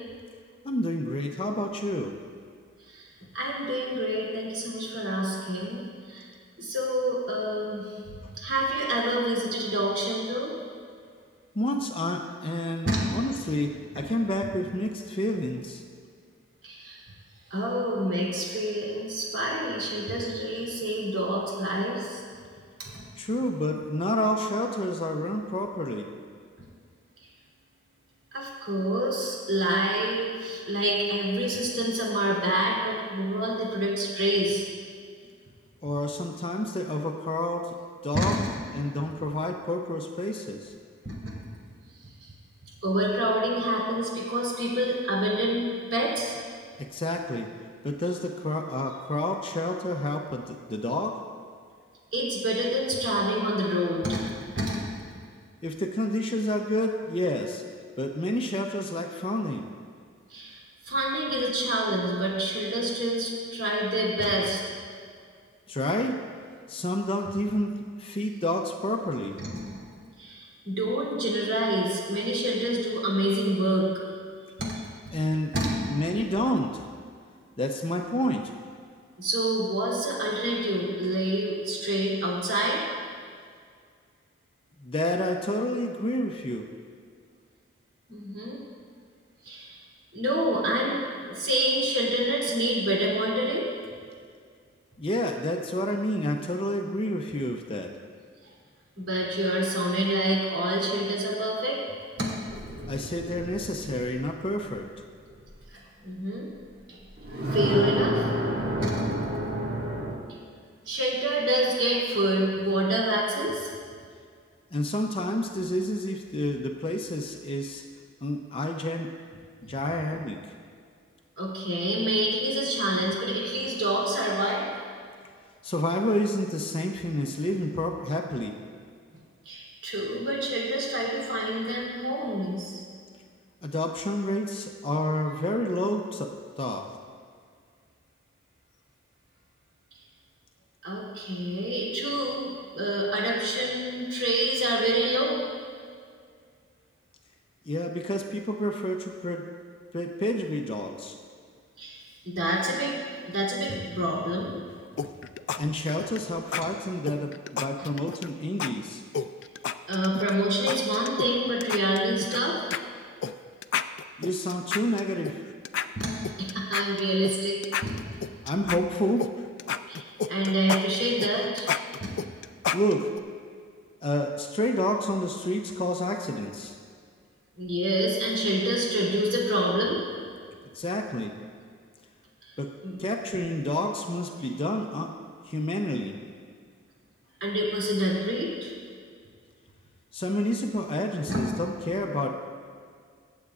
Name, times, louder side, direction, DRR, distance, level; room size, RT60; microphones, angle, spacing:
voice 1, 0.6-2.1 11.6-15.8 23.2-26.1 35.8-37.7 38.0-38.4 38.7-40.7 46.8-47.5 47.8-51.1 55.6-57.6 58.0-59.6 65.7-66.1 66.7-69.3 75.1-75.5 75.9-76.9 77.6-78.5 84.8-86.7 95.0-97.9 102.9-104.9 114.7-117.8 118.2-119.1 119.6-120.4 125.6-128.6 133.6-136.3 136.6-136.8 147.7-149.4 149.9-151.1 155.6-159.0 164.2-165.4 168.4-169.3 172.7-173.1 174.0-176.7 180.7-181.3 182.6-182.7 183.0-185.1 185.5-186.2 190.1-192.3, left 1 dB, 30° left, 3 dB, 0.6 m, -29 dB
voice 2, 3.3-6.3 6.6-10.5 12.8-13.1 13.9-14.0 16.6-17.0 17.5-22.2 22.8-23.0 28.3-34.7 38.1-38.5 41.0-41.3 42.2-42.3 42.8-46.4 52.1-55.0 60.3-60.6 60.8-64.6 69.4-69.5 70.2-73.9 74.6-74.8 75.5-75.9 79.2-82.8 88.1-88.6 89.4-89.8 90.1-93.6 99.0-101.8 102.2-102.3 106.0-106.6 106.9-107.0 107.5-108.3 108.8-109.0 110.9-113.7 121.4-124.7 129.4-132.8 140.8-145.4 151.8-152.0 152.2-153.0 153.3-154.5 159.9-162.6 165.9-167.6 167.8-168.0 169.9-171.7 172.0-172.1 177.6-180.0 182.4-182.5 182.8-183.0 187.4-188.7 191.3-191.5, right 1 dB, 85° right, -5 dB, 3.1 m, -27 dB
sound 1, 102.5-105.6 107.1-110.1, equal, 50° right, 1.8 m, -30 dB
sound 2, 155.0-155.6 155.9-156.2 156.5-156.6 157.1-158.3 158.6-158.7 159.1-160.3 160.7-161.3 161.6-162.4 162.7-162.8 163.2-163.3 163.6-165.3 165.6-167.3 167.6-169.3 169.6-173.2, left 7 dB, 75° left, 0.4 m, -30 dB
23.5 x 7.9 x 2.5 m, 2.1 s
head